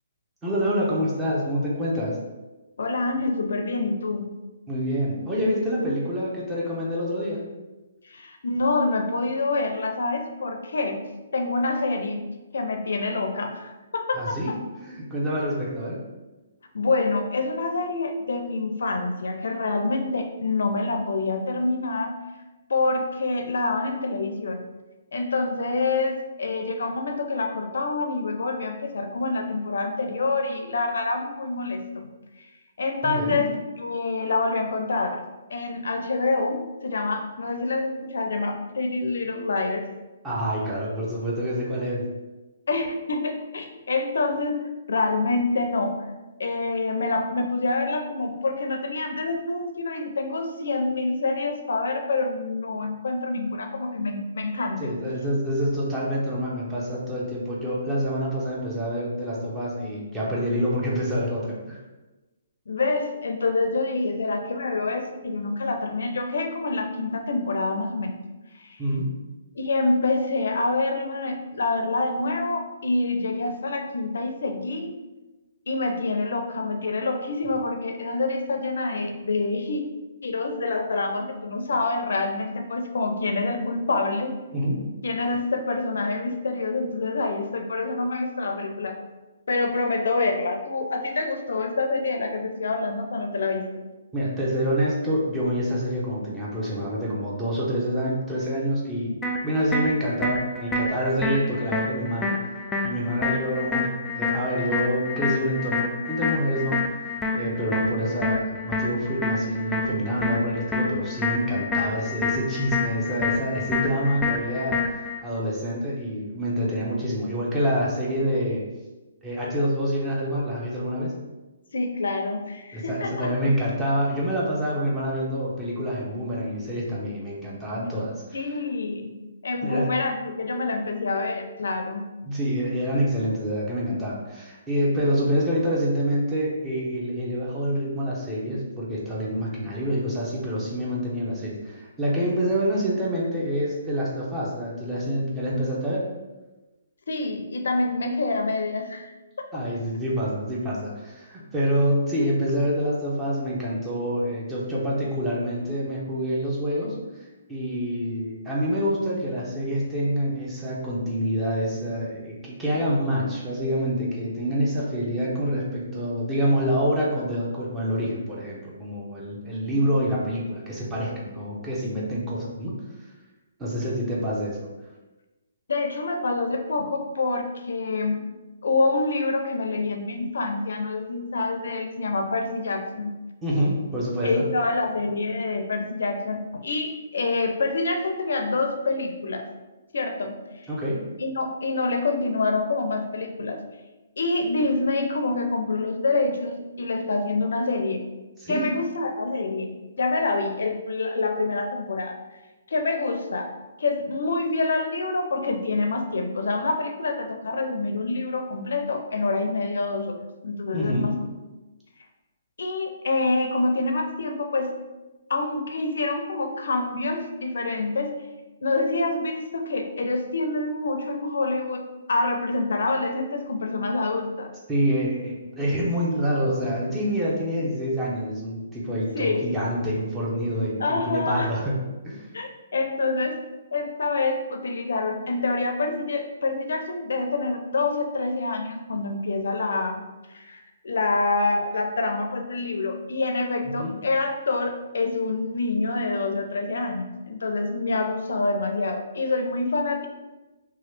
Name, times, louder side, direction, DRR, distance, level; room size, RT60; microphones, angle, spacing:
voice 1, 0.4-2.2 4.7-7.4 14.2-14.5 14.8-16.0 33.0-33.4 40.2-42.1 54.8-61.8 68.8-69.1 84.5-84.8 94.1-99.1 99.4-102.3 102.8-114.8 115.2-118.6 119.2-121.1 122.7-128.4 129.6-129.9 132.3-146.0 149.5-156.9 157.5-172.7 173.6-174.7 183.4-184.4 190.7-191.0 198.4-198.7 210.7-211.1 224.7-231.8 232.0-232.3 243.6-243.9, equal, 10° right, -6 dB, 0.8 m, -26 dB
voice 2, 2.8-4.3 8.0-11.0 11.3-14.6 16.7-22.2 22.7-24.6 25.1-32.1 32.8-35.2 35.5-39.8 42.7-44.6 44.9-45.9 46.4-54.9 62.7-68.2 68.6-68.8 69.6-74.9 75.7-79.8 80.2-84.3 85.0-89.0 89.5-93.6 121.7-123.3 128.3-129.1 129.4-132.0 147.1-149.1 149.4-149.5 175.7-178.3 178.6-183.2 184.2-189.5 189.9-190.3 191.2-193.6 194.2-198.0 198.5-199.7 200.0-202.1 202.7-203.5 203.8-210.2 210.4-211.2 212.6-214.7 215.3-218.1 218.6-224.5 229.1-229.5 230.8-231.5 232.3-233.4 233.7-240.0 240.3-250.1, left 3 dB, 75° left, 5 dB, 0.5 m, -26 dB
sound 1, 99.2-115.2, left 3 dB, 10° left, 0.4 m, -28 dB
2.9 x 2.4 x 3.2 m, 1.1 s
hypercardioid pair, 150°, 0 cm